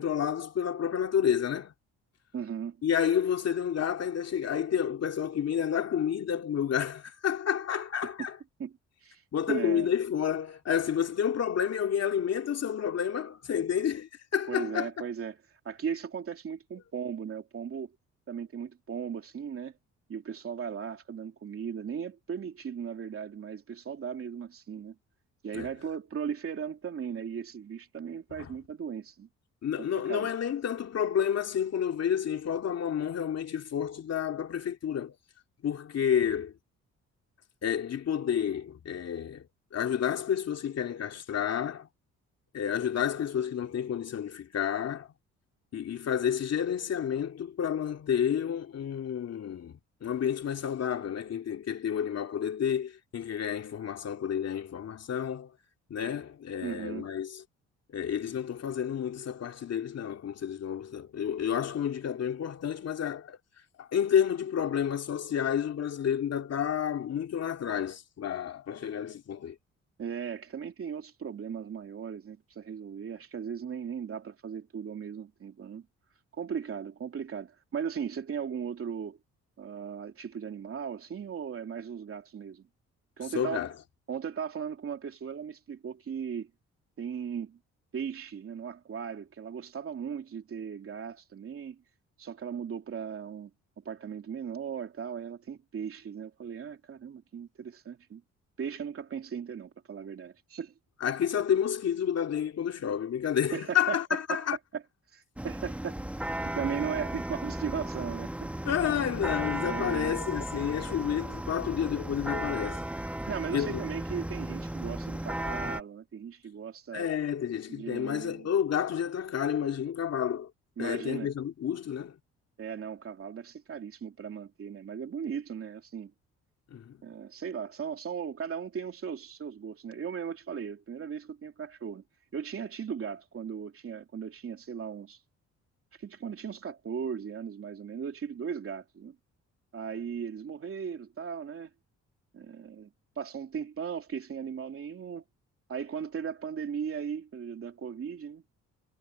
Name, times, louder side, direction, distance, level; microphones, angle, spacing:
voice 1, 0.0-1.7 2.8-8.4 9.3-14.9 25.5-25.7 28.4-28.5 29.6-35.1 35.6-36.5 37.6-39.5 39.7-41.9 42.5-45.1 45.7-49.7 50.0-55.5 55.9-57.4 57.9-63.4 63.8-69.6 83.3-83.7 101.0-104.6 108.6-112.8 113.5-113.8 116.9-120.5 120.8-122.2 126.7-127.0, left 8 dB, 55° left, 2.7 m, -30 dB
voice 2, 2.3-2.8 8.6-8.7 9.0-9.9 14.5-17.9 18.3-19.8 20.1-25.0 25.4-29.3 29.8-30.3 56.6-57.1 70.0-75.9 76.3-79.2 79.6-82.7 83.2-83.7 84.1-86.5 87.0-87.6 87.9-91.8 92.2-93.5 93.8-98.2 98.6-100.7 103.5-104.0 104.3-104.4 104.7-104.8 105.1-108.3 109.6-110.2 113.3-117.1 117.7-118.5 120.8-121.3 122.6-126.1 127.0-132.0 132.3-135.2 136.0-139.2 139.7-141.7 142.3-142.9 143.2-145.2 145.7-148.4, right 7 dB, 50° right, 2.8 m, -37 dB
sound 1, 105.4-115.8, right 1 dB, 5° right, 1.3 m, -35 dB
cardioid pair, 90°, 30 cm